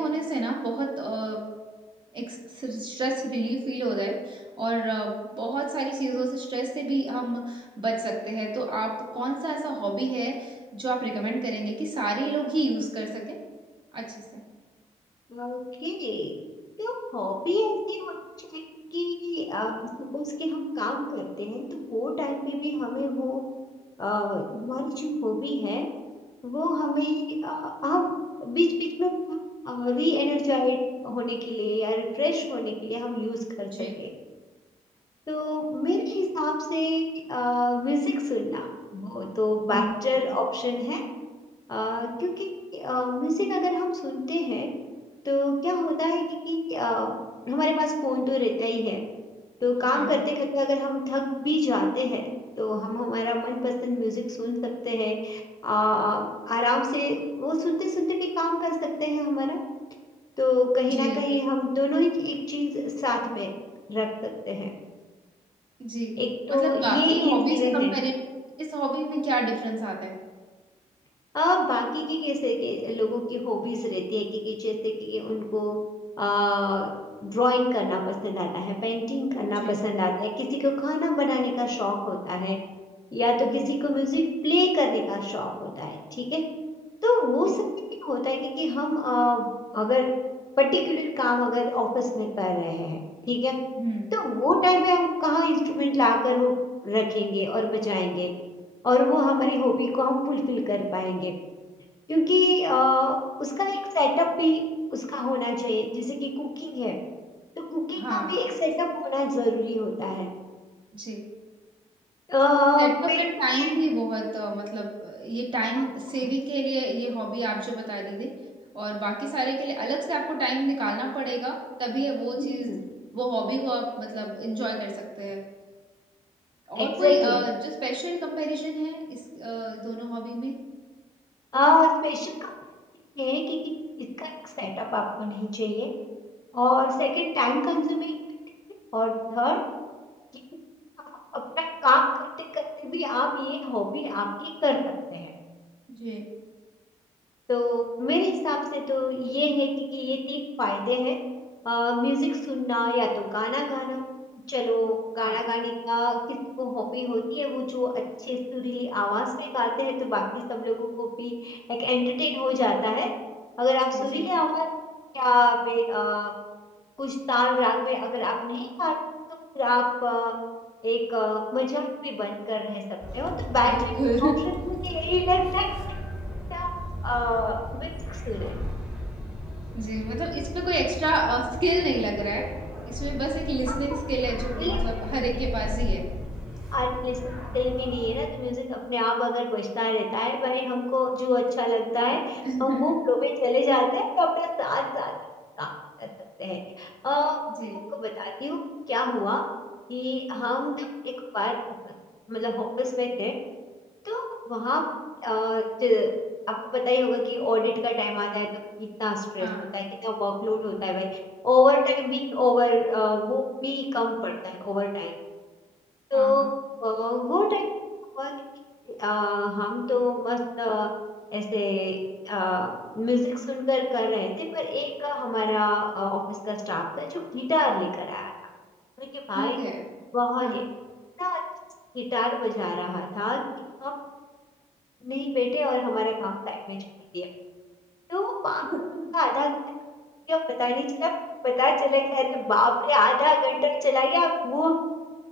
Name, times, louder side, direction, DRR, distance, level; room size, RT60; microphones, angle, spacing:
voice 1, 0.0-1.4 2.1-13.4 13.9-14.4 33.7-33.9 39.7-39.9 40.2-40.3 49.8-50.2 60.9-61.2 65.8-66.2 66.5-68.1 68.6-70.1 79.6-79.8 83.4-83.7 87.4-87.5 93.8-94.1 107.9-108.4 110.9-111.2 112.8-118.3 118.7-122.7 123.1-125.4 126.7-130.6 145.9-146.3 155.2-155.4 163.9-164.2 173.6-174.3 179.7-182.4 182.9-186.0 192.1-192.8 197.6-197.8 209.4-209.7 210.7-210.9 216.1-216.5 229.3-229.8 230.4-230.6 238.7-239.1, right 2 dB, 40° right, 0 dB, 1.0 m, -29 dB
voice 2, 15.3-16.3 16.8-18.2 18.5-18.6 18.9-23.4 24.0-25.8 26.4-28.1 28.4-29.4 29.6-33.7 34.0-34.1 35.3-41.0 41.7-44.7 45.2-47.1 47.5-49.0 49.6-52.2 52.6-54.6 54.8-59.6 60.4-63.5 63.9-64.1 64.4-64.7 66.2-68.0 71.3-75.8 76.2-76.9 77.2-82.6 83.1-86.4 87.0-87.7 88.0-89.5 89.7-90.1 90.6-93.0 93.3-93.5 94.1-96.5 96.8-98.3 98.8-101.3 102.1-106.9 107.6-110.3 112.3-113.2 113.5-113.7 122.3-122.8 126.8-127.4 131.5-132.5 133.2-133.6 134.0-135.9 136.5-138.1 138.9-139.6 141.3-142.0 142.5-144.8 145.1-145.3 147.5-151.1 151.6-154.0 154.5-156.2 156.6-157.9 158.2-163.1 163.6-164.7 165.1-166.3 167.0-168.9 169.5-170.3 170.8-172.8 173.1-173.9 174.2-175.7 176.5-176.7 177.0-178.5 184.6-184.8 186.7-187.2 187.5-195.1 195.6-195.7 196.0-196.1 196.4-197.4 198.0-198.6 198.9-199.4 199.9-201.6 202.3-203.3 204.0-204.8 205.2-206.1 206.5-208.5 208.8-211.1 211.4-215.1 216.1-216.5 216.8-217.7 218.2-218.3 219.0-220.9 221.3-222.0 222.2-228.3 229.0-229.6 230.1-230.6 231.2-231.4 231.9-233.4 233.8-233.9 235.0-236.8 237.1-237.3 238.1-238.6 239.1-239.5 240.3-241.1 241.4-244.7, left 2 dB, 30° left, 3 dB, 0.6 m, -26 dB
Academic Hall Atmosphere, 173.0-188.3, left 1 dB, 5° right, 0.8 m, -34 dB
7.0 x 2.5 x 2.6 m, 1.3 s
cardioid pair, 70°, 13 cm